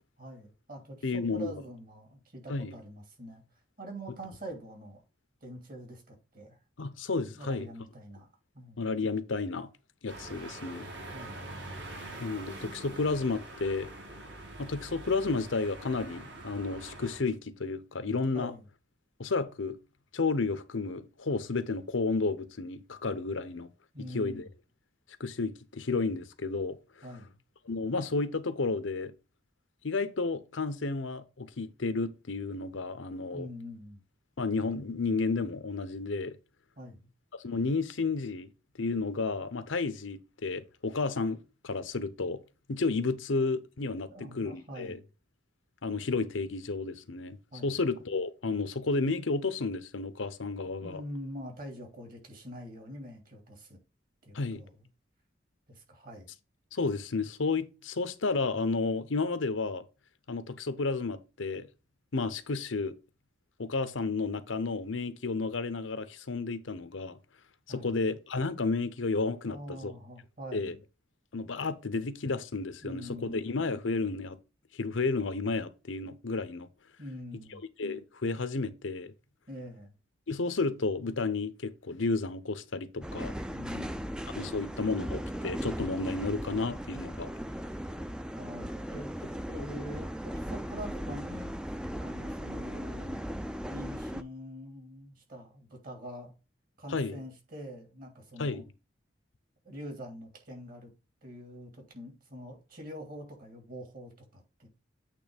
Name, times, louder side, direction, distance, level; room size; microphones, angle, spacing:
voice 1, 0.2-3.4 3.8-5.0 5.4-6.6 7.3-8.3 8.5-8.8 11.1-11.4 18.3-18.6 23.9-24.5 27.0-27.3 33.3-34.0 36.8-37.1 44.1-45.1 47.5-47.7 50.8-53.8 54.2-54.9 55.7-56.3 67.7-68.0 69.4-70.8 71.8-72.1 72.8-73.5 77.0-77.6 79.5-80.0 83.5-84.2 88.4-89.1 89.5-91.7 92.0-93.2 93.7-96.3 96.8-98.7 99.6-100.9 101.2-104.7, equal, 50° right, 2.7 m, -44 dB
voice 2, 1.0-1.6 2.5-2.7 6.8-7.7 8.8-9.7 10.0-10.9 12.2-13.9 14.6-18.5 19.2-19.8 20.1-23.7 24.1-24.4 25.2-26.8 27.7-29.1 29.8-33.5 34.4-36.4 37.4-38.5 38.8-42.4 42.7-45.0 45.8-47.4 47.6-51.0 54.3-54.6 56.7-59.8 60.3-61.7 62.1-63.0 63.6-67.2 67.7-69.9 70.5-70.7 71.3-74.4 74.7-76.7 77.5-79.1 80.3-83.4 84.4-87.3 89.5-89.6 96.9-97.2 98.4-98.6, left 3 dB, 90° left, 0.8 m, -32 dB
sound 1, 10.1-17.2, right 2 dB, 65° right, 2.3 m, -44 dB
sound 2, 83.0-94.2, equal, 5° right, 0.4 m, -37 dB
8.5 x 3.2 x 5.2 m
head